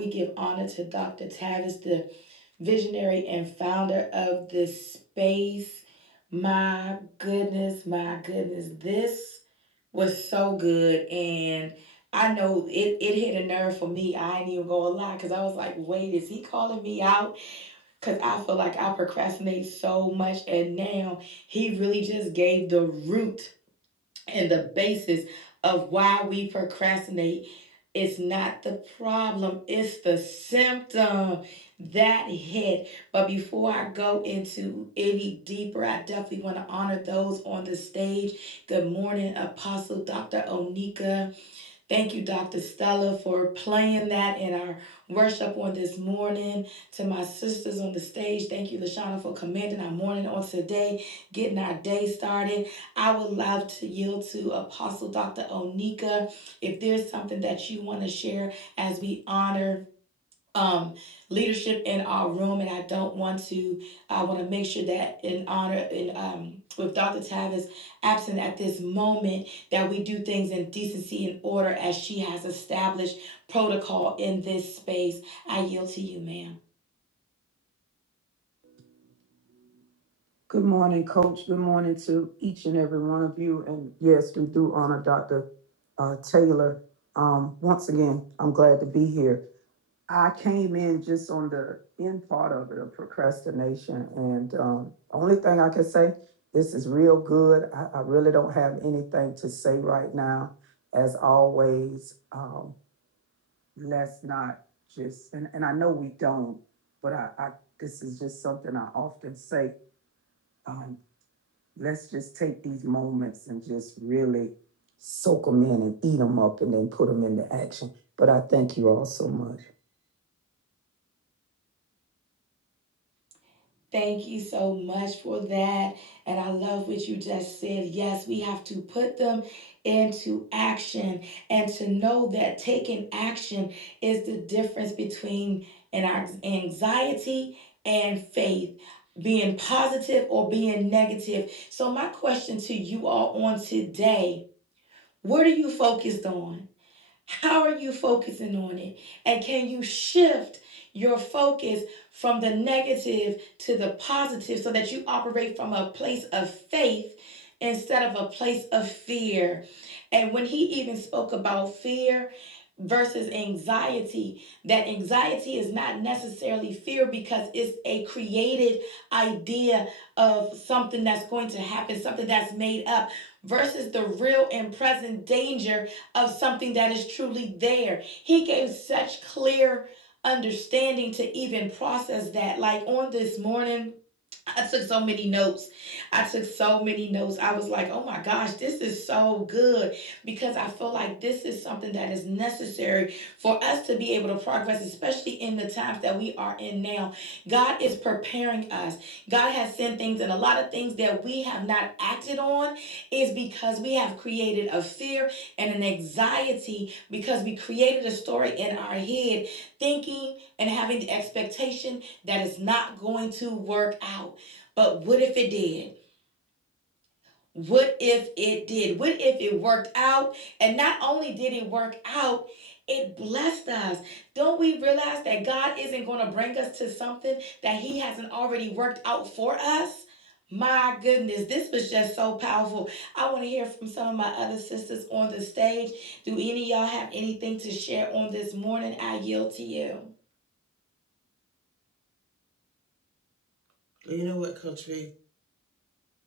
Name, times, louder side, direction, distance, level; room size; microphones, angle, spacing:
voice 1, 0.0-2.0 2.3-5.7 6.3-9.4 9.9-17.8 18.0-23.5 24.3-27.6 27.9-59.8 60.5-76.6 123.9-144.4 145.2-146.6 147.3-179.8 180.2-183.9 184.6-210.3 210.6-215.9 217.6-230.0 230.5-240.1, right 2 dB, 30° right, 1.8 m, -27 dB
voice 2, 80.5-85.4 86.0-86.8 87.2-89.4 90.1-96.2 96.5-100.5 100.9-102.0 102.3-102.7 103.8-104.6 105.0-106.6 107.0-107.5 107.8-109.7 110.7-111.0 111.8-114.5 115.0-117.9 118.2-119.7, right 5 dB, 55° right, 0.4 m, -24 dB
voice 3, 244.0-245.1, right 2 dB, 75° right, 1.4 m, -33 dB
5.7 x 5.4 x 3.8 m
head